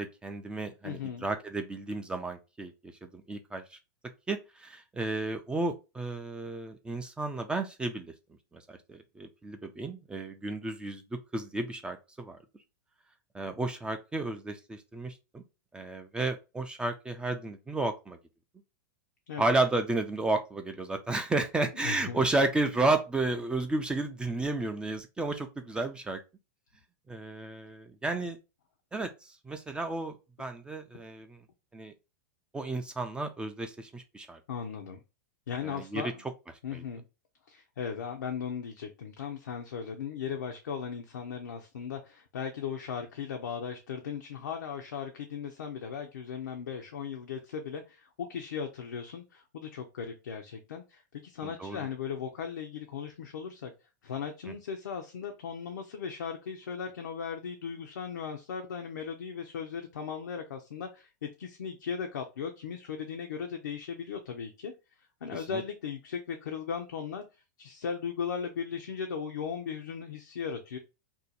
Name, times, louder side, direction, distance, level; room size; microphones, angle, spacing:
voice 1, 0.0-2.7 3.0-3.8 4.3-8.1 8.5-12.4 13.3-15.4 15.7-18.2 19.4-26.2 27.1-28.4 28.9-31.4 31.7-31.9 32.5-34.4 35.6-36.1 36.7-36.8 51.4-51.9 54.5-54.6 65.3-65.6, right 2 dB, 10° right, 0.3 m, -32 dB
voice 2, 0.8-1.3 19.3-19.5 21.7-22.3 34.5-35.0 35.5-36.2 36.6-37.0 37.5-53.7 54.0-64.7 65.2-67.2 67.6-70.8, left 7 dB, 90° left, 0.5 m, -37 dB
2.7 x 2.2 x 4.0 m
hypercardioid pair, 125°, 10 cm